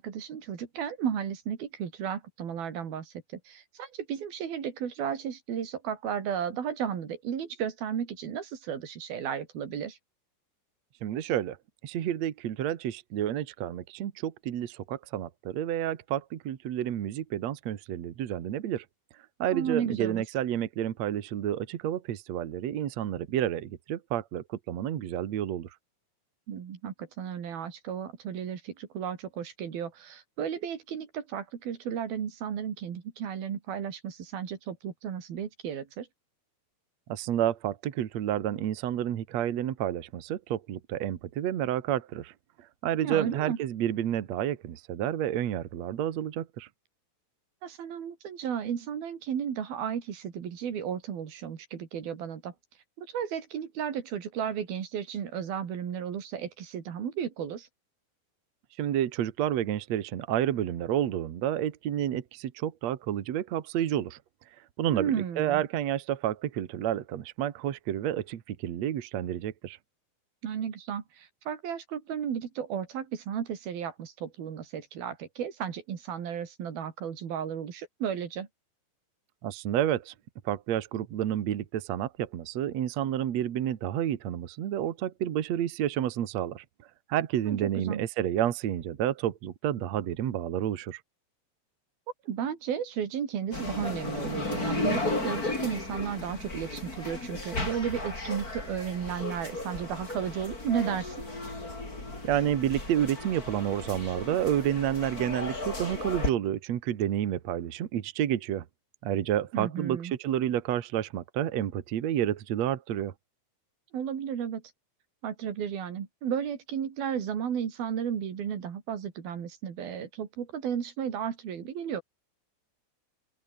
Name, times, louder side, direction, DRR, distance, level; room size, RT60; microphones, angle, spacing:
voice 1, 0.0-3.1 3.5-10.0 19.5-20.2 26.5-36.1 43.0-43.6 47.6-52.5 53.0-57.7 64.9-65.6 70.4-78.5 87.5-88.0 92.2-101.2 109.5-110.1 113.9-114.6 115.2-122.0, right 8 dB, 55° right, 4.4 m, -34 dB
voice 2, 11.0-11.6 11.8-18.8 19.4-25.7 37.1-42.3 42.8-46.7 58.8-64.2 64.8-69.8 79.4-80.1 80.4-86.6 87.1-91.0 102.2-108.6 109.0-113.1, right 11 dB, 70° right, 1.6 m, -30 dB
sound 1, 93.5-106.3, left 2 dB, 20° left, 5.8 m, -35 dB
open air
omnidirectional pair, 5.5 m